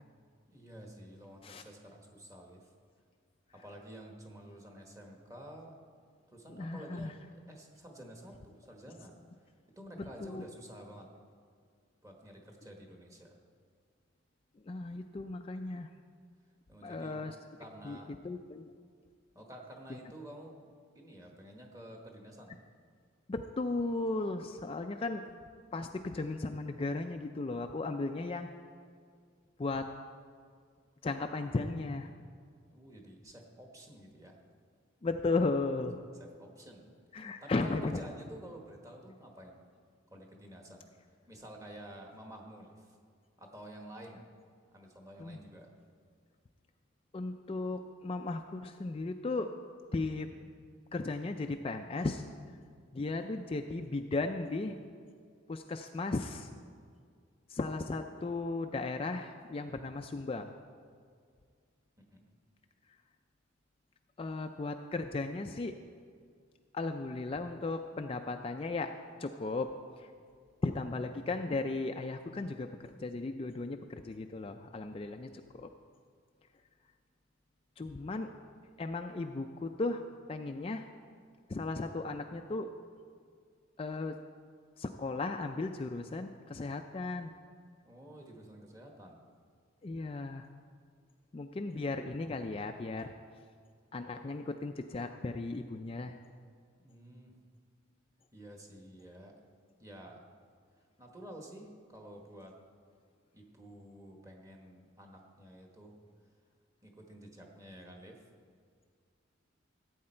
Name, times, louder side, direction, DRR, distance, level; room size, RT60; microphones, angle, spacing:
voice 1, 0.5-2.7 3.6-5.7 6.3-7.1 7.5-9.1 9.8-11.1 12.0-13.4 16.7-17.2 17.6-18.1 19.3-20.6 20.9-22.6 32.7-34.4 36.1-36.8 37.1-39.6 40.1-40.8 41.3-43.0 43.4-44.2 44.7-45.7 62.0-62.3 87.8-89.2 96.8-97.3 98.3-99.3 99.8-100.2 101.0-102.5 103.3-106.0 106.8-108.2, right 1 dB, 15° right, 1 dB, 1.3 m, -50 dB
voice 2, 6.5-7.1 10.2-10.4 14.7-15.9 16.8-17.4 17.8-18.0 18.2-18.6 19.9-20.0 23.3-25.2 25.7-28.5 29.6-29.9 31.0-32.1 35.0-36.0 37.1-38.0 45.2-45.4 47.1-49.5 49.9-50.3 50.9-52.2 52.9-54.8 55.5-56.5 57.5-60.5 64.2-65.7 66.7-68.9 69.2-69.7 70.0-70.1 70.6-72.7 73.0-75.7 77.8-78.3 78.8-80.0 80.3-80.9 81.5-82.7 83.8-84.1 84.8-87.3 89.8-90.5 91.3-93.1 93.9-96.2, left 3 dB, 30° left, 5 dB, 0.4 m, -36 dB
15.0 x 8.7 x 4.4 m, 2.1 s
head